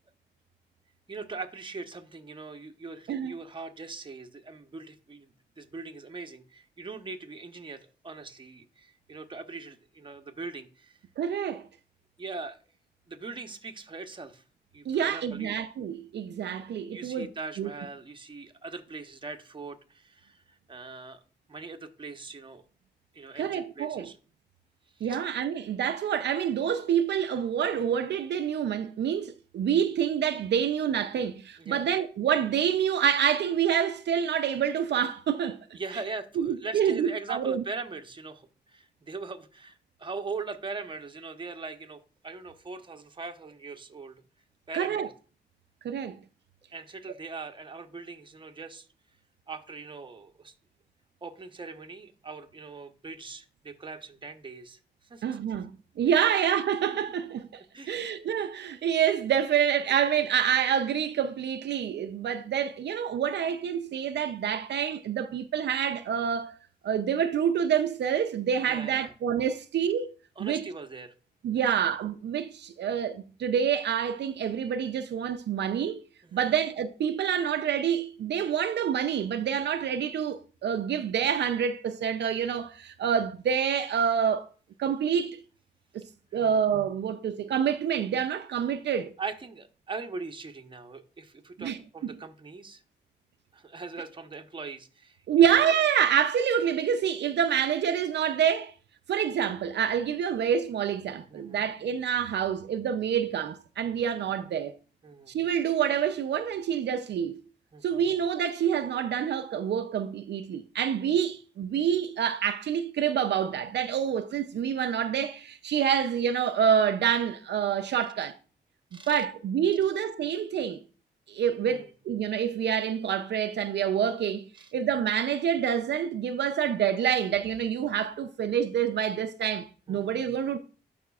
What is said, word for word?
You know, to appreciate something, you know, you, your your heart just says that I'm building. This building is amazing. You don't need to be engineer, honestly. You know, to appreciate, you know, the building. Correct. Yeah, the building speaks for itself. You, for Yeah, example, you exactly. Exactly. you It see was Taj beautiful. Mahal, you see other places, Red Fort, uh, many other places. You know, you know, ancient Correct, correct. places. Yeah, I mean that's what I mean. Those people, uh, what what did they knew? Man, means we think that they knew nothing, but Yeah, then what they knew, I I think we have still not able to find. yeah, yeah. f- Let's take the example of pyramids. You know, they were how old are pyramids? You know, they are like, you know, I don't know, four thousand, five thousand years old Correct, pyramids, correct. and still they are. And our buildings, you know, just after, you know, s- opening ceremony, our, you know, bridge they collapse in ten days. Uh-huh. Yeah, yeah. Yes, definitely. I mean, I, I agree completely. But then, you know, what I can say that that time the people had, uh, uh they were true to themselves. They had Yeah, that honesty, which, honesty was there. yeah, which uh, today I think everybody just wants money. But then uh, people are not ready. They want the money, but they are not ready to uh, give their hundred percent, or you know, uh, their uh, complete uh, what to say, commitment. They are not committed. I think everybody is cheating now. If if we talk from the companies as well as from the employees, you Yeah, yeah, know, yeah, absolutely. Because see, if the manager is not there, for example, I- I'll give you a very small example Mhm, that in our house, if the maid comes and we are not there, mhm, she will do whatever she wants and she'll just leave. So mhm. we know that she has not done her co- work completely, and we we uh, actually crib about that. That, oh, since we were not there, she has, you know uh, done uh, shortcut. But we do the same thing if, with, Mhm. you know if we are in corporates and we are working, if the manager doesn't give us a deadline that, you know you have to finish this by this time, nobody is Mhm. going to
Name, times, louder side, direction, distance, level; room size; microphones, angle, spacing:
voice 1, 1.1-5.3 5.6-11.0 12.2-12.6 13.1-14.4 14.7-15.6 16.9-21.2 21.5-22.6 23.1-24.2 25.0-25.2 31.6-31.9 35.7-44.2 44.7-45.0 46.7-48.9 49.5-50.5 51.2-54.8 55.1-55.2 57.7-57.9 68.7-69.1 70.4-71.1 76.2-76.6 86.3-86.7 89.2-92.8 93.5-95.2 95.4-95.5 101.3-101.6 105.0-105.4 107.7-108.0 118.9-119.2 121.7-121.9 124.6-124.7 129.9-130.1, right 4 dB, 25° right, 0.9 m, -41 dB
voice 2, 11.2-11.7 14.9-17.3 17.6-17.7 23.4-24.1 25.0-35.6 36.4-37.6 44.7-45.1 45.8-46.2 55.2-55.7 56.0-66.6 66.8-70.1 70.4-70.7 71.4-76.0 76.3-84.5 84.8-85.4 85.9-89.1 91.6-92.1 95.3-98.7 99.1-104.7 105.3-107.4 107.8-118.4 118.9-120.8 121.3-130.6, right 8 dB, 70° right, 0.5 m, -27 dB
12.0 x 5.0 x 2.3 m
cardioid pair, 100°, 18 cm